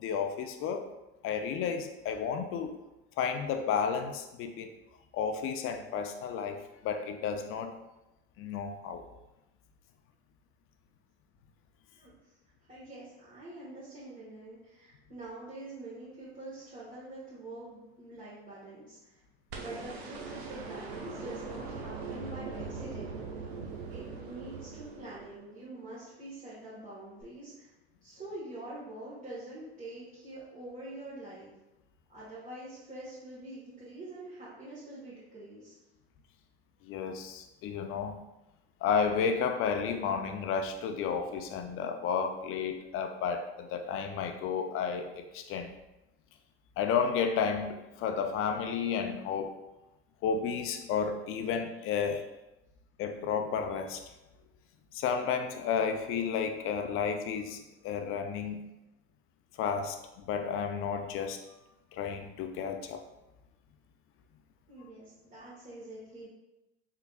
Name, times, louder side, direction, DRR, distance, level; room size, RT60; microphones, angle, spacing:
voice 1, 0.0-0.9 1.2-2.8 3.2-4.7 5.1-7.7 8.4-9.0 36.8-38.2 38.8-45.7 46.8-49.5 50.2-52.2 53.0-54.0 54.9-58.7 59.6-61.4 61.9-63.0, left 6 dB, 45° left, 6 dB, 0.4 m, -32 dB
voice 2, 12.7-19.2 19.6-23.2 23.9-27.7 28.0-31.5 32.1-35.7 64.7-66.3, right 2 dB, 25° right, -10 dB, 1.4 m, -45 dB
sound 1, 19.5-25.7 27.2-27.3, right 4 dB, 75° right, 0.7 m, -41 dB
3.8 x 3.4 x 2.3 m, 0.98 s
hypercardioid pair, 80°, 31 cm